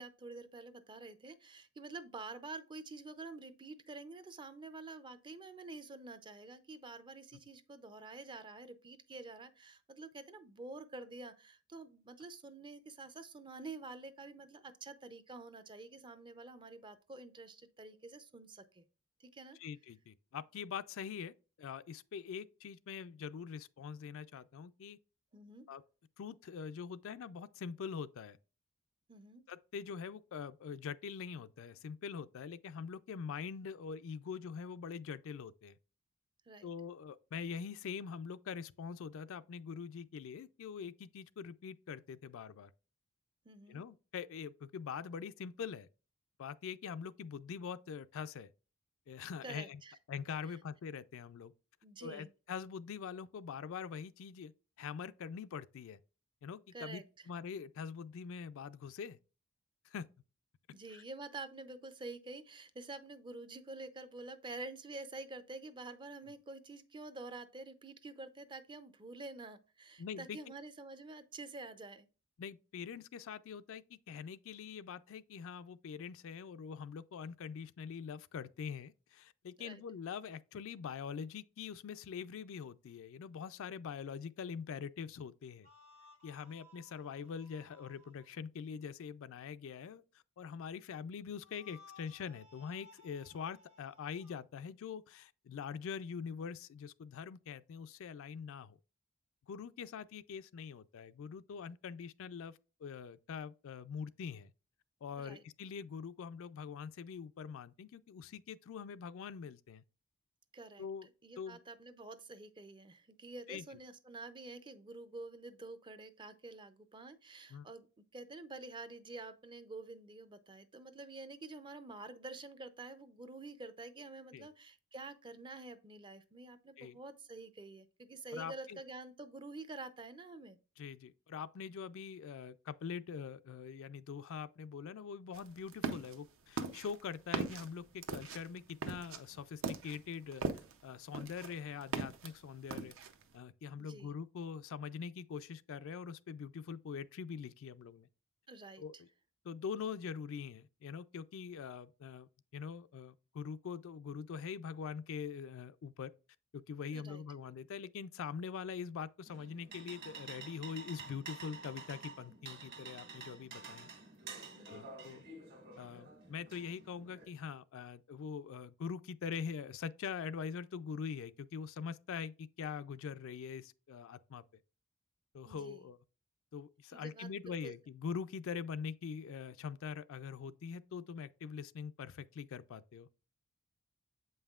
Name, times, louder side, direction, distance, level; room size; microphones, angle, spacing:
voice 1, 0.0-18.8 19.2-19.6 25.3-25.7 29.1-29.4 36.5-36.7 43.5-43.8 49.4-50.0 51.8-52.3 56.7-57.3 60.7-72.1 79.6-79.8 105.2-105.4 110.5-117.9 118.1-130.6 143.8-144.1 148.5-149.0 156.9-157.2 164.5-164.9 175.4-175.9 176.9-177.7, right 3 dB, 20° right, 0.5 m, -49 dB
voice 2, 19.6-25.0 25.7-25.8 26.2-28.4 29.5-35.8 36.6-42.7 43.7-45.9 46.4-48.5 49.1-49.8 50.1-51.5 52.0-54.5 54.8-56.0 56.4-59.2 59.8-60.1 60.9-61.0 70.0-70.4 72.4-85.7 86.2-90.0 90.4-98.8 99.5-104.5 105.0-109.8 110.8-111.1 111.4-111.6 113.5-113.6 117.5-117.7 124.3-124.5 126.8-127.0 128.3-128.8 130.8-140.4 140.8-143.0 143.3-148.1 148.8-149.1 149.4-156.1 156.5-163.9 164.7-165.2 165.8-174.4 175.3-176.0 176.5-183.1, left 6 dB, 65° left, 0.3 m, -44 dB
sound 1, 85.6-88.4 91.3-94.4, left 3 dB, 85° right, 1.6 m, -61 dB
sound 2, 135.3-136.2 136.6-140.8 141.1-142.3 142.7-143.2, right 4 dB, 65° right, 0.6 m, -39 dB
sound 3, 159.3-167.2, right 4 dB, 50° right, 1.6 m, -50 dB
7.7 x 5.4 x 2.4 m
head